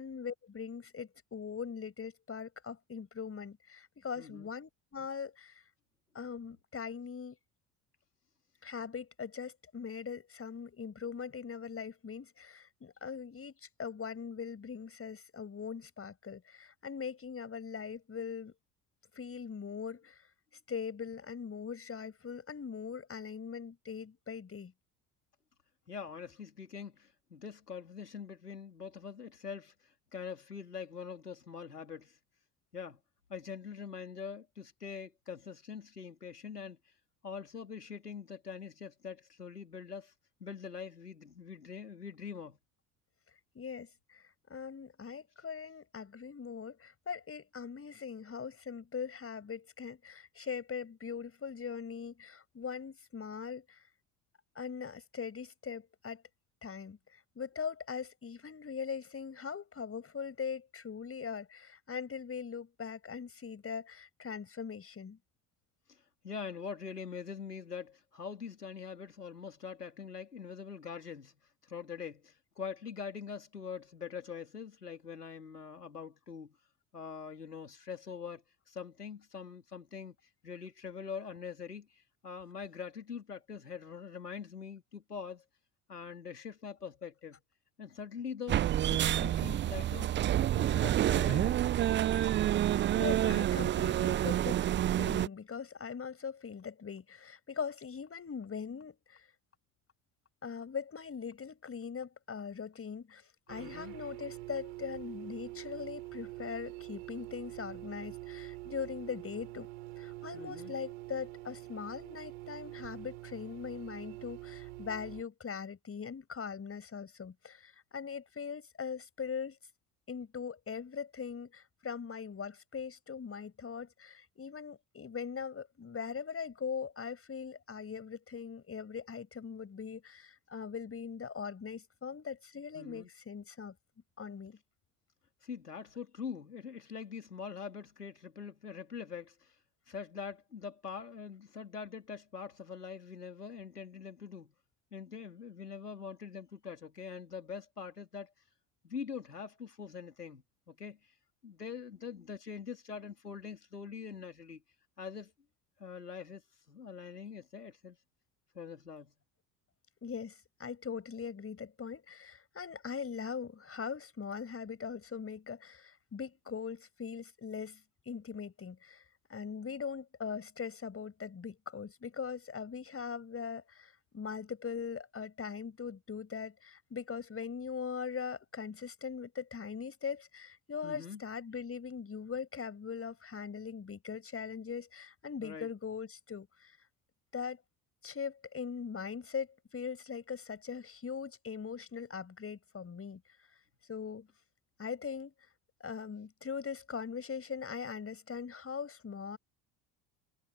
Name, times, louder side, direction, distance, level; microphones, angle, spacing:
voice 1, 0.0-5.6 6.1-7.4 8.6-13.5 13.8-18.5 19.1-20.3 20.7-24.7 43.5-44.2 44.5-53.8 54.6-56.2 56.6-65.2 92.5-94.6 95.0-99.3 100.4-109.7 110.0-119.6 120.1-133.7 134.2-134.6 160.0-169.0 169.3-186.8 187.3-187.6 188.0-193.2 193.9-194.3 194.8-195.3 195.8-199.4, left 6 dB, 30° left, 7.2 m, -41 dB
voice 2, 4.2-4.5 25.9-32.2 32.7-33.0 33.3-36.8 37.2-40.1 40.4-42.6 65.9-71.3 71.6-76.6 76.9-80.1 80.4-85.4 85.9-87.4 87.8-90.1 90.6-91.7 103.6-103.9 110.3-110.7 132.7-133.1 135.4-139.6 139.9-144.5 144.9-148.3 148.8-151.1 151.4-154.6 155.0-155.3 155.8-156.4 156.7-158.0 158.6-159.1 180.8-181.2 185.4-185.7, left 6 dB, 90° left, 3.4 m, -44 dB
sound 1, 88.5-95.3, right 12 dB, 25° right, 0.5 m, -28 dB
sound 2, 103.5-115.2, right 20 dB, 70° right, 6.9 m, -45 dB
figure-of-eight pair, 65°, 46 cm